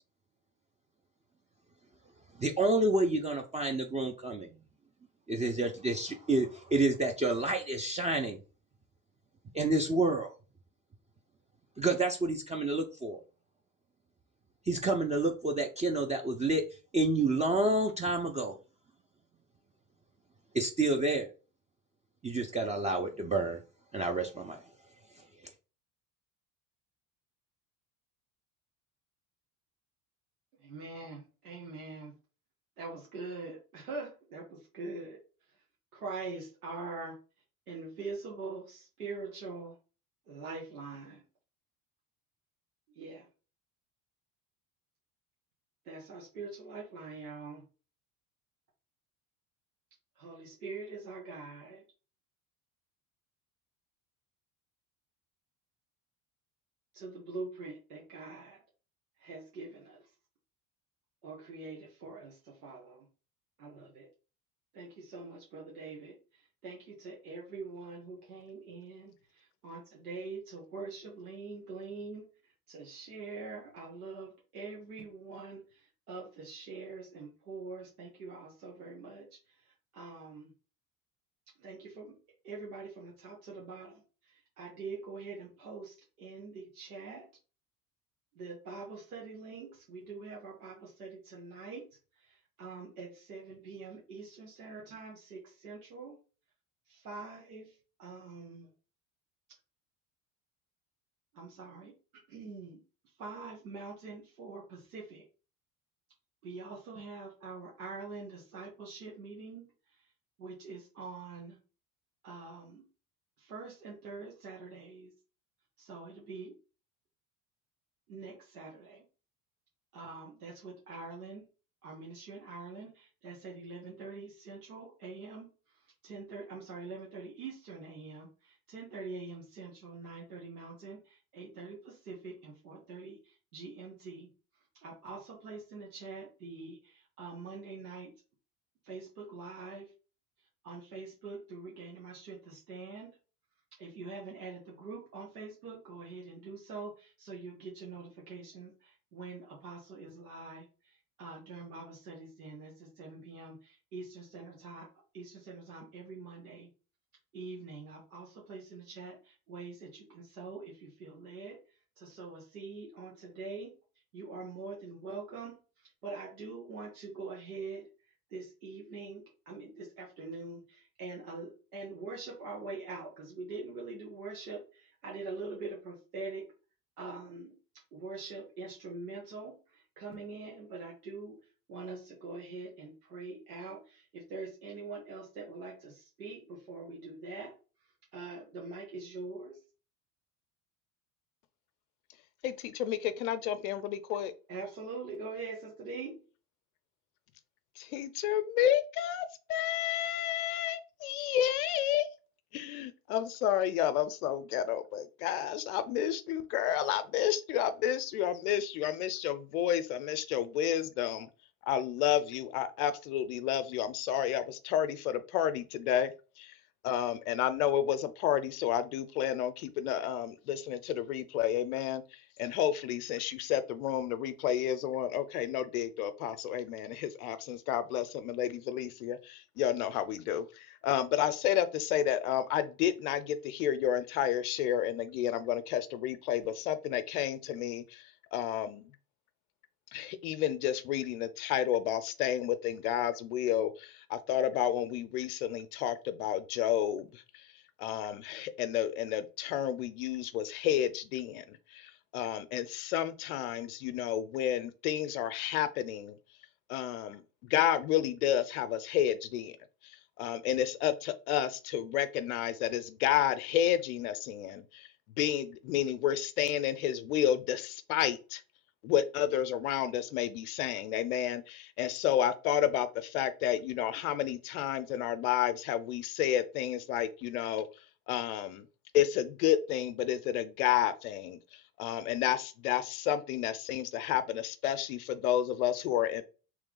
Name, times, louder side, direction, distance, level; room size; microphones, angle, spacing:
voice 1, 2.4-4.5 5.3-8.4 9.5-10.3 11.8-13.2 14.7-16.6 16.9-18.5 20.5-21.3 22.2-23.6 23.9-24.6, right 2 dB, 15° right, 0.6 m, -29 dB
voice 2, 30.6-32.1 32.8-35.2 35.9-37.2 37.7-39.7 40.3-41.2 42.9-43.3 45.8-47.6 50.2-51.8 56.9-58.6 59.2-60.0 61.2-63.0 63.6-64.1 64.7-72.3 72.7-79.4 79.9-80.5 81.6-82.2 82.4-87.3 88.3-91.9 92.2-96.2 96.9-97.7 98.0-98.7 101.3-101.9 102.3-102.8 103.2-105.2 106.4-109.7 110.4-111.6 112.2-112.8 113.4-115.1 115.8-116.5 118.1-119.0 119.9-121.4 121.8-125.5 126.0-134.3 134.8-138.1 138.8-139.9 140.6-143.1 143.8-154.9 155.1-156.7 157.3-161.6 162.0-163.7 164.1-165.5 165.8-167.9 168.3-176.5 177.0-177.5 177.9-181.4 181.7-187.5 188.1-189.6 194.5-196.2, right 4 dB, 85° right, 1.2 m, -44 dB
voice 3, 192.4-194.3 197.8-202.1 202.5-211.3 211.6-216.5 216.8-238.9 239.9-247.5 247.8-256.2 256.7-259.5 259.8-264.9 265.2-268.4 268.8-277.7 278.1-278.7 278.9-286.2, left 11 dB, 75° left, 0.6 m, -31 dB
3.3 x 3.1 x 3.8 m
hypercardioid pair, 70°, 44 cm